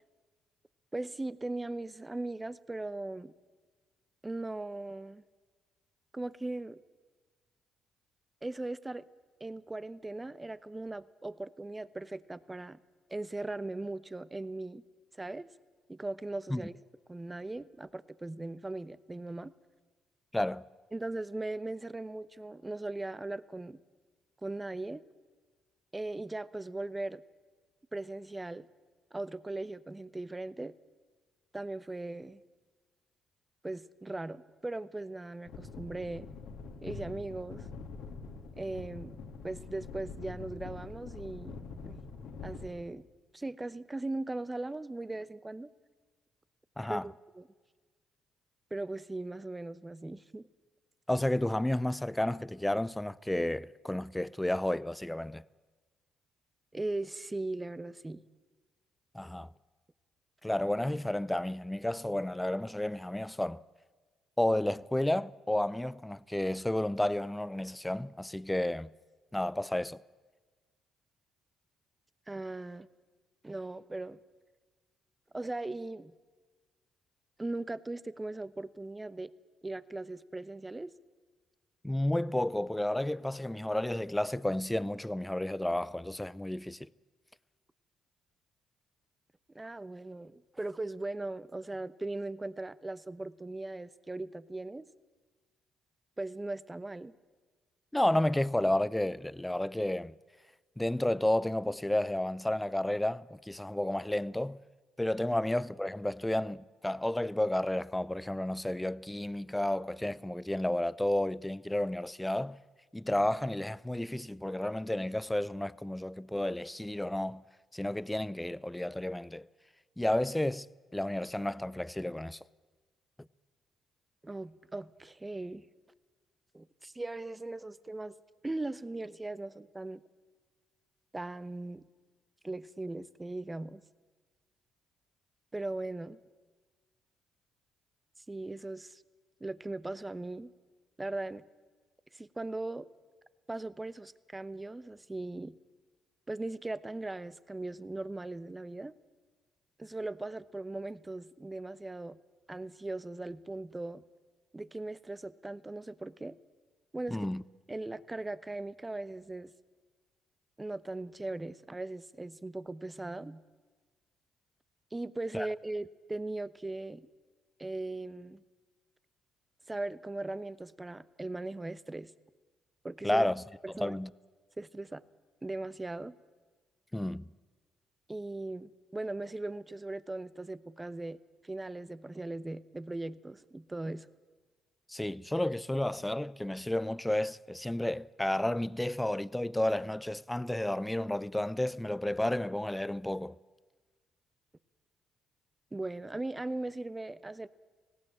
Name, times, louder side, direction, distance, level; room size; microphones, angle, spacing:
voice 1, 0.9-3.3 4.2-5.2 6.1-6.8 8.4-9.0 9.4-12.8 13.1-14.8 15.2-15.5 15.9-16.7 17.1-19.5 20.9-23.8 24.4-25.0 25.9-27.2 27.9-28.7 29.1-30.7 31.5-32.4 33.6-36.3 36.8-37.7 38.6-39.2 39.4-41.6 41.8-42.0 42.4-43.1 43.3-45.7 46.9-47.5 48.7-50.5 56.7-58.2 72.3-72.9 73.4-74.2 75.3-76.1 77.4-79.3 79.6-80.9 89.5-94.9 96.2-97.1 124.2-125.7 126.5-128.1 128.4-130.0 131.1-131.9 132.4-133.8 135.5-136.2 138.3-139.0 139.4-140.5 141.0-141.4 142.1-142.9 143.5-145.6 146.3-148.9 149.8-152.2 152.5-154.0 154.5-156.4 156.9-157.2 157.7-159.5 160.6-163.4 164.9-167.1 167.6-168.4 169.7-172.1 172.8-173.3 173.6-174.0 174.6-175.0 175.4-176.2 178.1-181.2 181.4-184.1 195.7-197.5, right 2 dB, 20° right, 0.9 m, -39 dB
voice 2, 20.3-20.7 46.8-47.0 51.1-55.4 59.1-59.5 60.4-63.6 64.4-68.9 69.3-70.0 81.8-86.9 97.9-100.1 100.8-104.6 105.0-112.6 112.9-117.4 117.7-119.5 120.0-120.7 120.9-122.4 157.1-157.4 165.3-165.5 173.0-173.4 173.7-174.1 176.9-177.3 184.9-193.4, left 1 dB, 10° left, 0.5 m, -31 dB
sound 1, 35.4-42.7, left 4 dB, 75° left, 1.9 m, -45 dB
18.5 x 16.0 x 8.9 m
hypercardioid pair, 55°, 0 cm